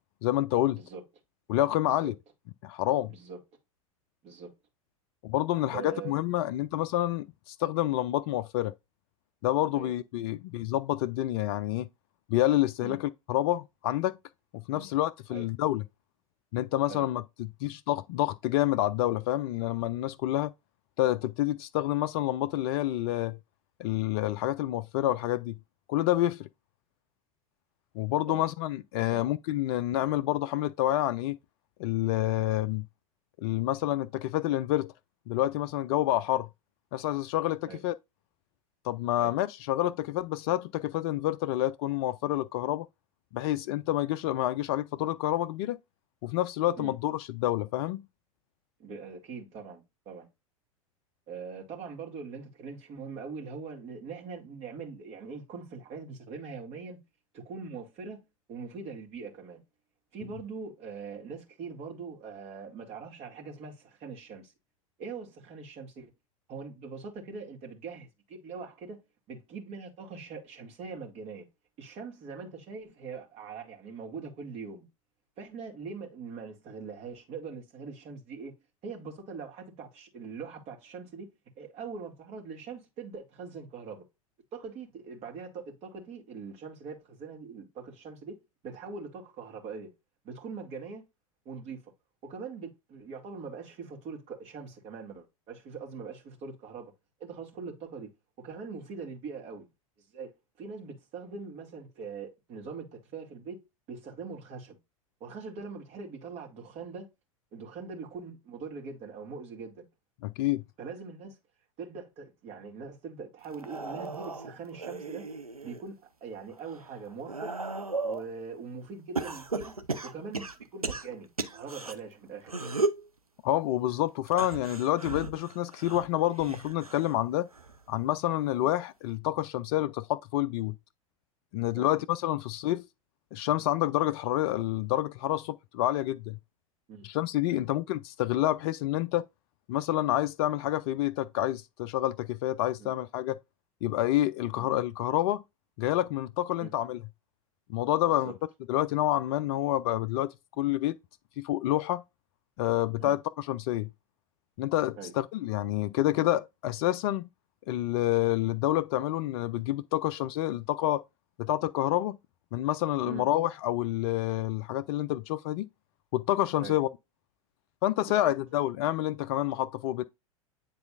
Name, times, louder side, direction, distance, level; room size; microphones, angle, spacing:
voice 1, 0.2-0.8 1.5-2.1 2.6-3.1 5.2-8.7 9.4-11.9 12.3-14.2 14.5-15.8 16.5-20.5 21.0-23.4 23.8-25.6 25.9-26.5 28.0-31.4 31.8-32.9 33.4-34.9 35.3-36.5 36.9-37.9 38.8-42.9 43.3-45.8 46.2-48.0 110.2-110.6 123.4-127.5 127.9-130.8 131.5-132.9 133.3-136.4 137.0-139.2 139.7-143.4 143.8-145.4 145.8-147.0 147.7-148.3 148.7-150.3 150.6-151.0 151.4-152.0 152.6-153.9 154.6-157.3 157.7-161.0 161.4-162.2 162.5-165.7 166.1-166.9 167.8-170.0, left 14 dB, 45° left, 0.5 m, -28 dB
voice 2, 4.2-4.5 5.7-6.2 9.7-9.9 12.8-13.0 14.7-14.8 15.3-15.5 16.9-17.1 28.3-28.4 29.1-29.3 37.6-37.8 39.2-39.3 46.8-46.9 48.8-50.3 51.3-57.0 57.3-58.2 58.5-59.6 60.1-64.5 65.0-66.1 66.5-69.0 69.3-71.5 71.8-74.9 75.4-78.5 78.8-81.3 81.6-84.0 84.5-88.4 88.6-89.9 90.2-91.0 91.4-91.9 92.2-96.9 97.2-98.1 98.4-99.7 100.1-103.6 103.9-104.8 105.2-107.1 107.5-109.8 110.8-111.4 111.8-115.3 115.6-117.6 118.0-119.8 120.0-122.7 128.6-128.7 131.8-132.0 136.9-137.1 137.5-137.6 142.8-142.9 144.5-144.7 146.6-146.7 148.2-148.3 153.0-153.1 155.0-155.1 163.0-163.2 166.6-166.8 168.0-168.3, right 5 dB, 35° right, 2.4 m, -42 dB
sound 1, 113.5-115.8 116.3-118.3 119.2-121.9 122.4-123.1 124.3-127.2 127.5-127.9 129.1-129.2, right 3 dB, 85° right, 0.7 m, -35 dB
9.6 x 4.1 x 2.5 m
figure-of-eight pair, 85°, 18 cm